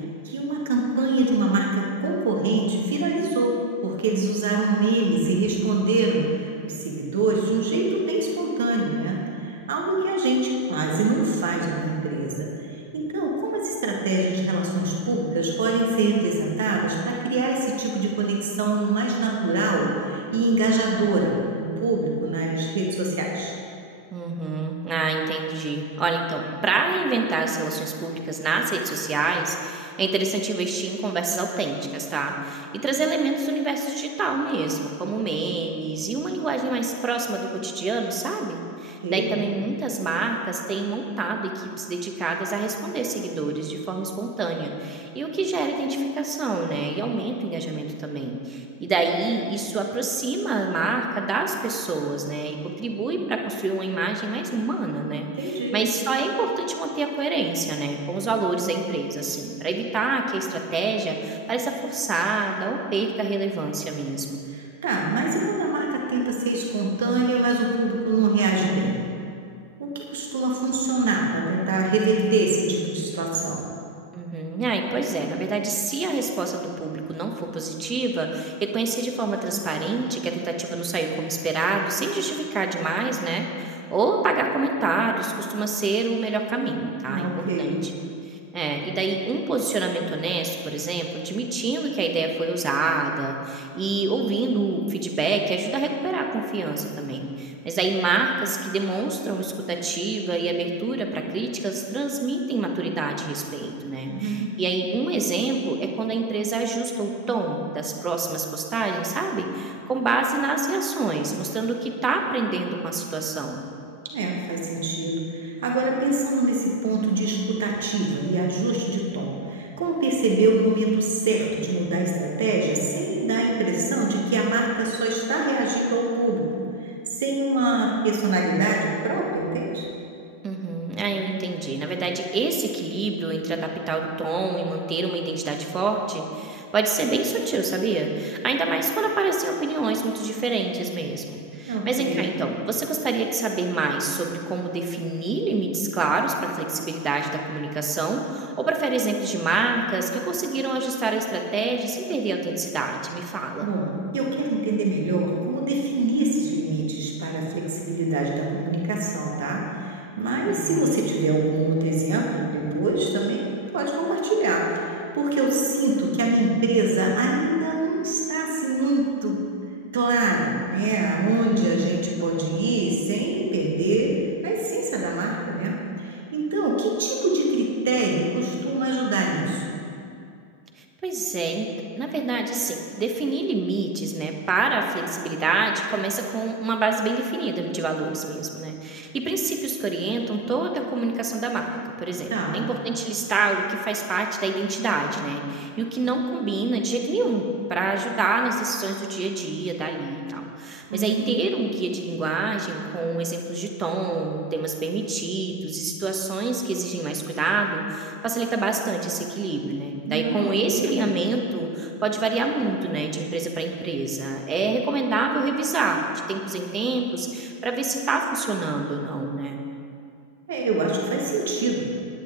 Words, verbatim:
Que uma campanha de uma marca concorrente viralizou, porque eles usaram memes e responderam os seguidores de um jeito bem espontâneo, né? Algo que a gente quase não faz na empresa. Então, como as estratégias de relações públicas podem ser apresentadas para criar esse tipo de conexão mais natural e engajadora com o público nas redes sociais? Uhum. Ah, entendi. Olha, então, para reinventar as relações públicas nas redes sociais, é interessante investir em conversas autênticas, tá? E trazer elementos do universo digital mesmo, como memes e uma linguagem mais próxima do cotidiano, sabe? Daí Ok. também muitas marcas têm montado equipes dedicadas a responder seguidores de forma espontânea, e o que gera identificação, né? E aumenta o engajamento também. E daí isso aproxima a marca das pessoas, né? E contribui para construir uma imagem mais humana, né? Mas Entendi. só é importante manter a coerência, né? Com os valores da empresa, assim, para evitar que a estratégia pareça forçada ou perca a relevância mesmo. Tá, mas e quando a marca tenta ser espontânea, mas o público não reage bem? O que costuma funcionar para tentar reverter esse tipo de situação? Uhum. Ai, pois é, na verdade, se a resposta do público não for positiva, reconhecer de forma transparente que a tentativa não saiu como esperado, sem justificar demais, né? Ou apagar comentários costuma ser o melhor caminho, tá? É Ok. importante. É, e daí um posicionamento honesto, por exemplo, admitindo que a ideia foi usada e ouvindo o feedback ajuda a recuperar a confiança também. Mas aí marcas que demonstram escutativa e abertura para críticas transmitem maturidade e respeito, né? Uhum. E aí um exemplo é quando a empresa ajusta o tom das próximas postagens, sabe? Com base nas reações, mostrando que está aprendendo com a situação. É, faz sentido. Agora, pensando nesse ponto de escutativa e ajuste de tom, como perceber o momento certo de mudar a estratégia sem dar a impressão de que a marca só está reagindo ao público, sem uma personalidade própria, entende? Uhum. Ah, eu entendi. Na verdade, esse equilíbrio entre adaptar o tom e manter uma identidade forte pode ser bem sutil, sabia? Ainda mais quando aparecem opiniões muito diferentes mesmo. Mas vem cá, Ok. então, você gostaria de saber mais sobre como definir limites claros para a flexibilidade da comunicação? Ou prefere exemplos de marcas que conseguiram ajustar a estratégia sem perder a autenticidade? Me fala. Bom, eu quero entender melhor como definir esses limites para a flexibilidade da comunicação, tá? Mas se você tiver algum outro exemplo depois, também pode compartilhar, porque eu sinto que a minha empresa ainda não está assim muito clara, né? Aonde a gente pode ir sem perder a essência da marca, né? Então, que tipo de critério costuma ajudar nisso? Pois é, na verdade, sim. Definir limites, né, para a flexibilidade começa com uma base bem definida de valores mesmo, né? E princípios que orientam toda a comunicação da marca. Por exemplo, é Tá. importante listar o que faz parte da identidade, né? E o que não combina de jeito nenhum, para ajudar nas decisões do dia a dia, dali e tal. Mas aí Uhum. ter um guia de linguagem com exemplos de tom, temas permitidos e situações que exigem mais cuidado facilita bastante esse equilíbrio, né? Daí com esse Ok. alinhamento pode variar muito, né, de empresa para empresa. É recomendável revisar de tempos em tempos para ver se está funcionando ou não, né? É, eu acho que faz sentido.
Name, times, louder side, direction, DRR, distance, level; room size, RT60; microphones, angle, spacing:
voice 1, 0.3-12.7 12.9-23.6 39.0-39.4 55.4-55.8 64.5-68.9 69.8-73.6 87.1-87.8 104.1-104.5 114.1-126.9 127.2-129.9 141.7-142.3 153.6-163.5 163.7-169.4 169.9-179.8 192.3-192.6 200.9-201.3 210.1-211.0 220.5-221.8, right 3 dB, 60° right, 1 dB, 2.0 m, -24 dB
voice 2, 24.1-64.4 74.1-87.9 88.3-113.6 130.4-153.7 160.5-161.0 180.8-181.7 182.0-219.6, right 3 dB, 25° right, 3 dB, 1.5 m, -26 dB
19.0 x 9.8 x 3.7 m, 2.4 s
figure-of-eight pair, 90°, 0 cm